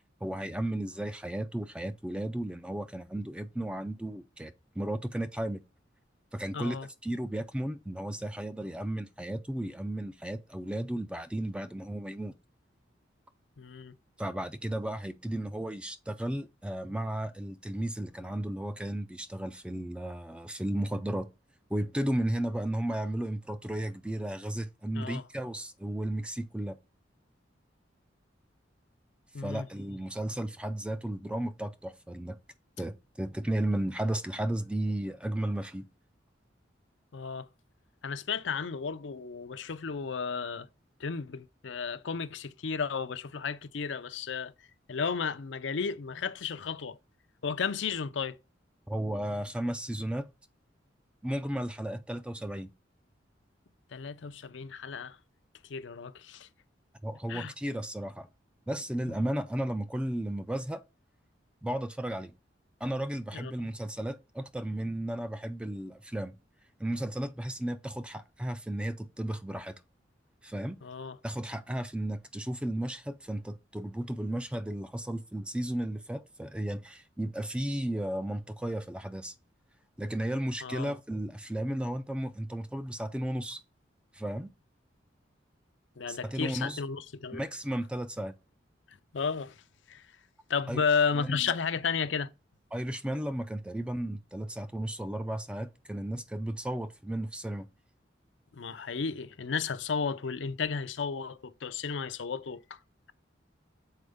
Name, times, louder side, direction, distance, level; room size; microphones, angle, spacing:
voice 1, 0.2-5.6 6.3-12.3 14.2-21.3 21.7-26.8 29.4-32.4 32.8-35.9 48.9-50.3 51.2-52.7 57.0-58.3 58.7-60.8 61.6-62.3 62.8-66.3 66.8-69.8 70.4-70.8 71.2-79.3 80.0-83.6 84.1-84.5 86.1-86.8 87.3-88.4 90.7-90.8 91.2-91.4 92.7-97.7, right 1 dB, 5° right, 0.4 m, -34 dB
voice 2, 6.5-6.9 13.6-14.0 25.0-25.2 29.3-29.7 37.1-37.5 38.0-40.7 41.0-44.5 44.9-47.0 47.4-48.4 53.9-55.2 55.7-56.5 57.3-57.5 59.0-59.1 63.3-63.5 70.8-71.2 80.6-81.0 86.0-87.4 89.1-89.6 89.9-90.1 90.5-92.3 98.5-102.8, left 5 dB, 75° left, 0.6 m, -33 dB
6.5 x 4.3 x 3.6 m
head